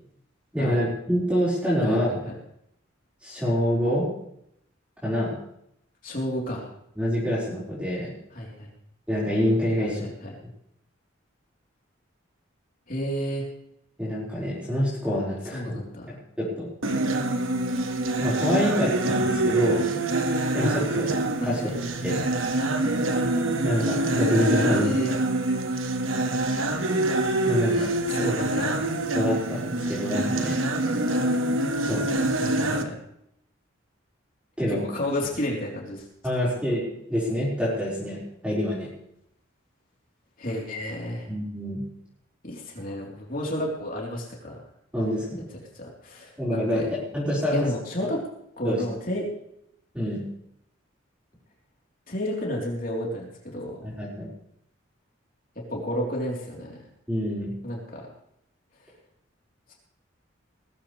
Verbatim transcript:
でも、奮闘したのは、小ごかな。小ごか。同じクラスの子で、はいはい、なんか委員会会社だった。へえ。で、なんかね、その人はなんか、ちょっと、まあ、可愛いからなんですけど、でもちょっと確かにして、なんか、特別な感じで、なんか、すごかった、そうだったんですけど、なんかね、そうけど、顔が好きでみたいな感じです。顔が好きですね、だったですね、入りはね。へえ、うん、いいっすよね。僕も小学校ありましたか？そうですね。めちゃくちゃ。だから、ちゃんとした。いや、もう小学校の低、うん。低力のは全然覚えてないんですけど、はいはいはい、やっぱご、ろくねんですよね。うん。なんか、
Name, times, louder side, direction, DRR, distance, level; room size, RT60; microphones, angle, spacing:
voice 1, 0.5-2.2 3.2-4.1 5.0-5.3 7.0-8.1 9.1-10.0 14.0-15.8 16.1-16.7 18.2-19.9 20.5-21.1 21.4-21.7 22.0-22.2 23.6-24.9 27.5-27.9 29.1-30.6 31.9-32.1 34.6-34.9 36.2-38.9 41.3-41.8 44.9-45.4 46.4-47.6 48.0-48.1 48.6-48.9 49.9-50.2 53.8-54.3 57.1-57.5, equal, 5° right, -8 dB, 4.8 m, -26 dB
voice 2, 6.0-6.7 8.3-8.7 9.8-10.3 12.9-13.5 15.5-16.2 21.4-21.8 22.2-22.3 24.6-25.2 27.7-28.8 32.4-32.9 34.8-36.0 40.4-41.3 42.4-44.6 45.7-46.9 47.5-48.2 48.6-49.2 52.1-53.8 55.6-56.8 57.6-58.1, equal, 45° left, -2 dB, 3.7 m, -31 dB
sound 1, 16.8-32.8, right 2 dB, 90° right, 1.7 m, -25 dB
19.5 x 15.0 x 3.3 m, 0.74 s
head